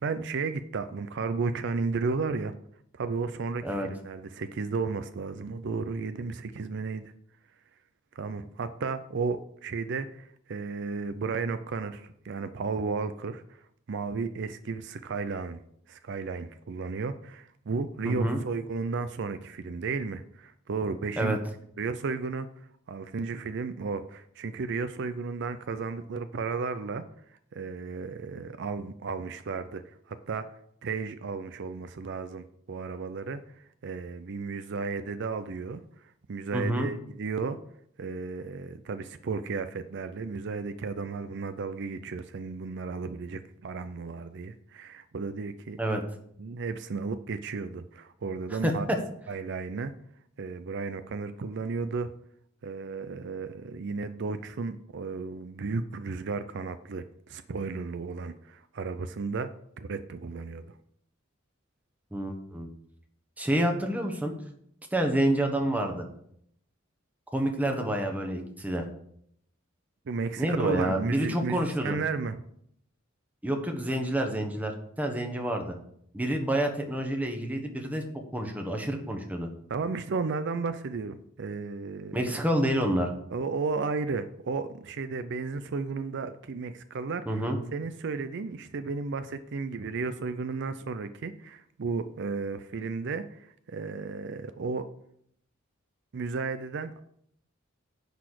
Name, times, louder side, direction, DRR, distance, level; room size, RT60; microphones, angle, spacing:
voice 1, 0.0-2.5 2.9-7.1 8.1-13.6 13.9-15.6 15.9-21.4 21.8-22.5 22.9-27.0 27.5-29.8 30.1-30.5 30.8-35.8 36.3-37.6 38.0-45.8 46.4-48.9 49.3-49.9 50.4-52.1 52.6-59.5 59.8-60.7 70.1-72.4 79.7-82.4 83.3-87.4 87.7-94.8 96.1-97.0, right 4 dB, 60° right, 11 dB, 0.5 m, -33 dB
voice 2, 18.0-18.4 21.2-21.4 36.5-36.9 45.8-46.0 48.6-49.0 62.1-62.7 63.4-64.3 64.9-66.0 67.3-68.8 70.4-72.0 73.4-74.7 75.0-75.7 76.1-78.0 78.3-79.5 82.1-83.1 87.3-87.6, right 1 dB, 10° right, 3 dB, 1.2 m, -28 dB
10.0 x 4.1 x 6.4 m, 0.70 s
head